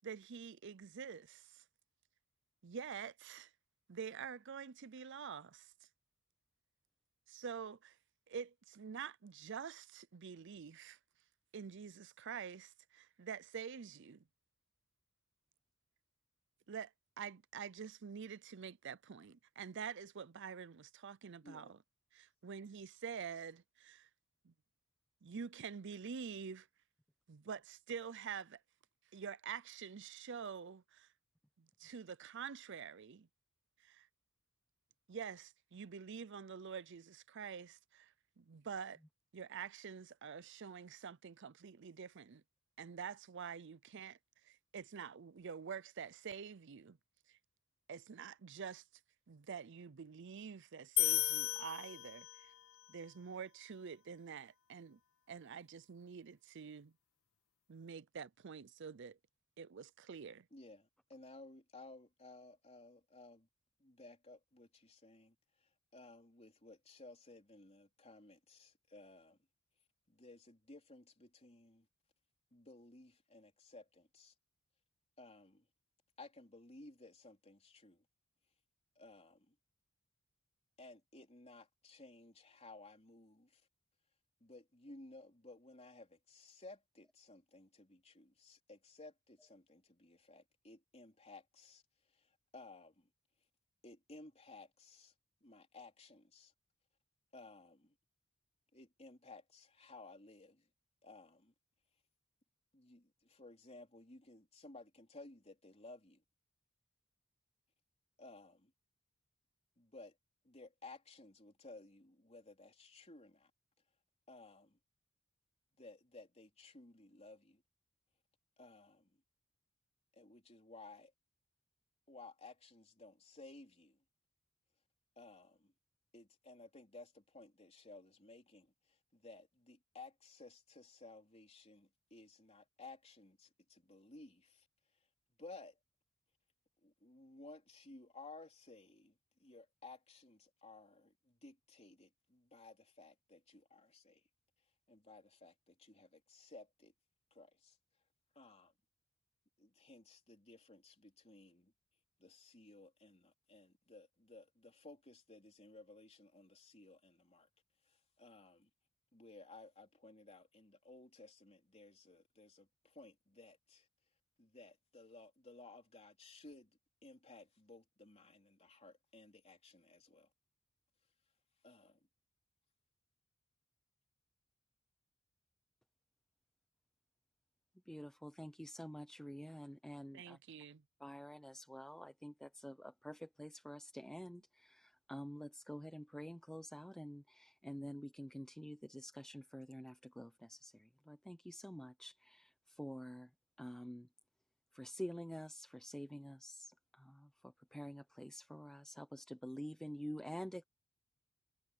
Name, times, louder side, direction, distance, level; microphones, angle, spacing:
voice 1, 0.0-1.6 2.6-3.5 3.9-5.7 7.3-8.0 8.3-11.0 11.5-14.2 16.7-16.9 17.2-21.7 22.1-24.1 24.4-24.5 25.2-26.7 27.3-28.6 29.1-31.1 31.8-33.3 33.8-34.1 35.1-39.0 39.3-42.4 42.8-44.2 44.4-47.0 47.3-47.4 47.9-48.8 49.3-52.5 52.9-55.0 55.3-56.9 57.7-59.2 59.6-60.5 180.1-180.8, right 6 dB, 60° right, 0.5 m, -47 dB
sound 1, 51.0-52.6, left 17 dB, 80° left, 0.5 m, -34 dB
voice 2, 60.5-63.5 63.8-69.4 70.1-71.9 72.5-74.3 75.2-75.7 76.2-78.1 79.0-79.6 80.8-83.7 84.4-93.1 93.8-95.1 95.4-96.5 97.3-98.0 98.7-100.7 101.0-101.5 102.7-106.2 108.2-108.7 109.8-110.2 110.4-113.5 114.3-114.8 115.8-117.6 118.6-119.2 120.1-121.1 122.1-124.0 125.2-125.7 126.1-134.7 134.9-135.1 135.4-135.8 136.8-144.2 144.6-146.9 147.3-147.8 148.3-148.7 149.6-151.7 152.2-157.5 157.8-158.7 159.1-163.9 164.4-170.3 171.6-172.1, left 2 dB, 30° left, 3.8 m, -57 dB
voice 3, 177.9-180.4 181.0-193.3 193.6-194.1 194.7-200.6, equal, 5° left, 0.9 m, -48 dB
head